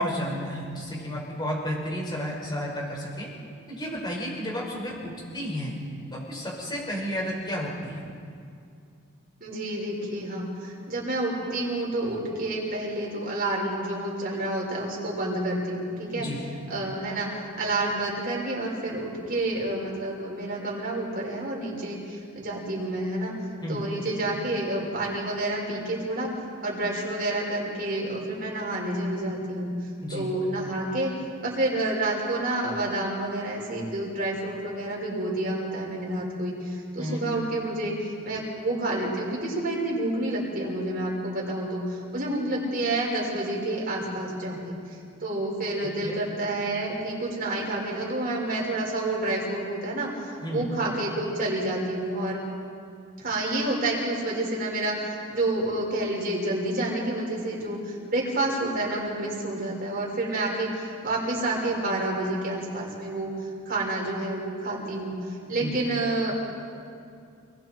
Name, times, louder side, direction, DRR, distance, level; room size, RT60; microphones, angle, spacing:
voice 1, 0.0-3.3 3.7-5.8 6.1-8.0 16.1-16.4 23.6-23.8 30.0-30.3 37.0-37.2 45.8-46.2 50.4-50.7 65.6-65.8, equal, 20° left, -2 dB, 5.5 m, -32 dB
voice 2, 9.4-16.3 16.7-17.3 17.6-23.3 23.7-26.3 26.6-29.7 30.1-31.1 31.4-44.8 45.2-52.4 53.2-63.3 63.7-65.1 65.5-66.3, right 1 dB, 40° right, -3 dB, 5.6 m, -29 dB
29.5 x 20.5 x 4.6 m, 2.4 s
head